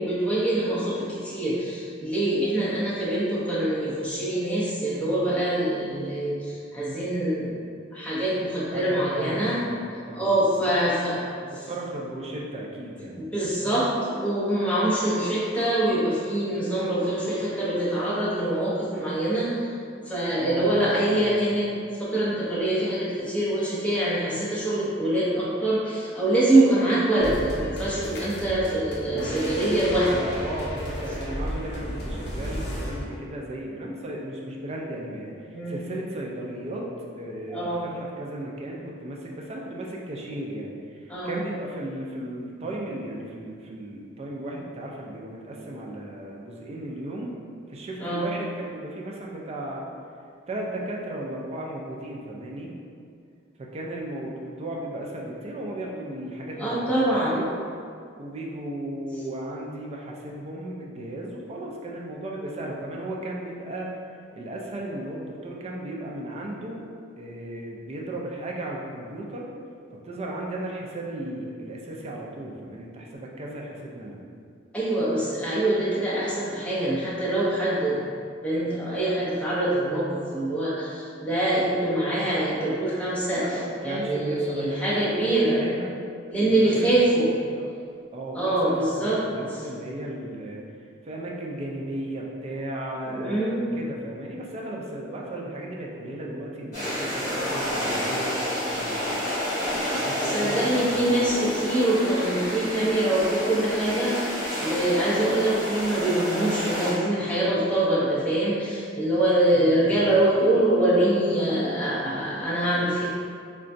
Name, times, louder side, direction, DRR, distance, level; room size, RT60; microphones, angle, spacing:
voice 1, 0.0-7.6 7.9-9.6 10.1-11.2 13.1-19.6 20.1-21.7 22.0-30.2 35.5-35.8 37.5-37.9 41.1-41.4 48.0-48.3 56.6-57.4 74.7-78.1 78.4-83.4 83.8-85.6 86.3-87.3 88.3-89.2 93.1-93.6 100.2-104.3 104.6-113.1, right 1 dB, 5° left, -9 dB, 0.7 m, -24 dB
voice 2, 8.7-9.8 10.1-10.4 10.6-10.8 11.2-13.2 20.3-21.4 30.1-36.9 37.2-47.3 47.7-49.9 50.5-52.7 53.6-57.0 57.2-57.6 58.2-64.0 64.3-66.9 67.2-69.5 70.0-74.2 83.3-86.0 86.6-86.9 87.5-87.7 88.1-90.6 91.0-99.3 99.9-101.2 109.5-110.1, right 1 dB, 30° right, -2 dB, 0.4 m, -35 dB
sound 1, 27.2-33.1, equal, 55° left, 0.7 m, -33 dB
sound 2, 96.7-106.9, equal, 40° left, 1.5 m, -29 dB
3.8 x 2.2 x 2.5 m, 2.2 s
head